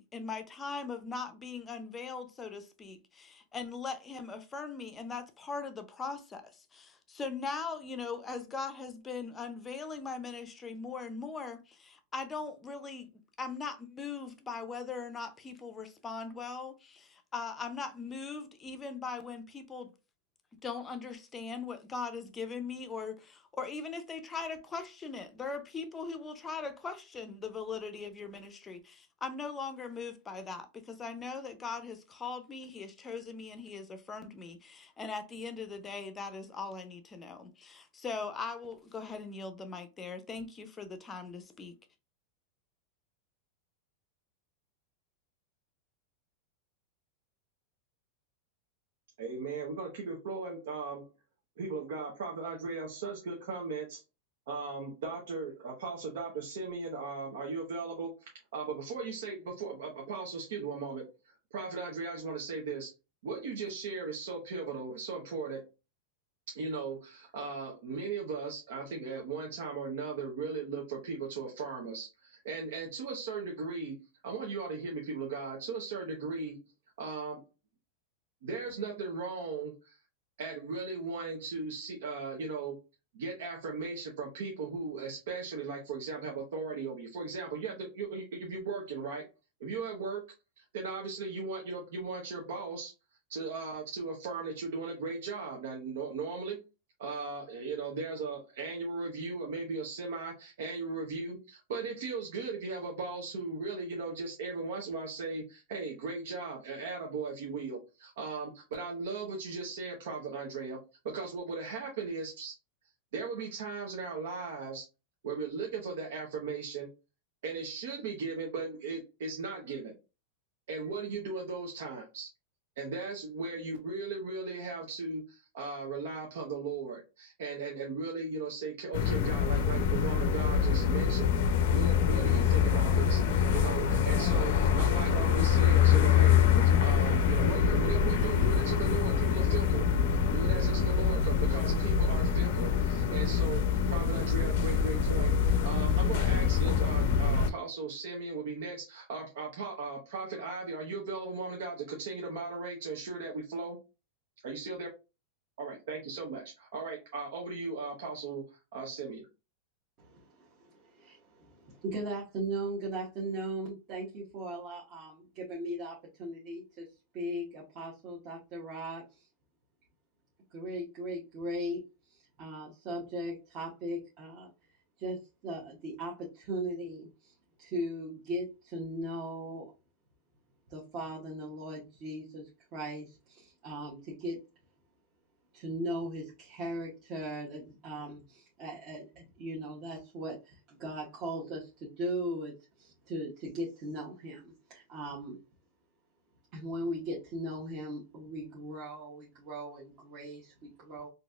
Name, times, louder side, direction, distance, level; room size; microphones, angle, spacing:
voice 1, 0.0-13.1 13.4-19.9 20.6-41.8, left 4 dB, 15° left, 0.5 m, -40 dB
voice 2, 49.2-51.1 51.6-54.0 54.5-61.1 61.5-62.9 63.2-65.6 66.5-74.0 74.2-76.6 77.0-77.4 78.4-80.0 80.4-82.8 83.1-89.3 89.6-92.9 93.3-96.6 97.0-112.5 113.1-114.8 115.2-116.9 117.4-120.0 120.7-122.3 122.8-131.3 131.7-136.4 136.8-139.9 140.3-153.8 154.4-154.9 155.6-158.4 158.7-159.2, right 4 dB, 80° right, 0.9 m, -37 dB
Traffic humming + Construction, 128.9-147.5, left 7 dB, 65° left, 0.5 m, -25 dB
voice 3, 160.0-166.9 167.1-169.3 170.5-171.8 172.1-174.5 175.0-177.3 177.6-179.7 180.7-184.4 185.5-195.4 196.5-201.1, right 1 dB, 40° right, 0.9 m, -38 dB
3.9 x 2.7 x 2.4 m
supercardioid pair, 155°, 0 cm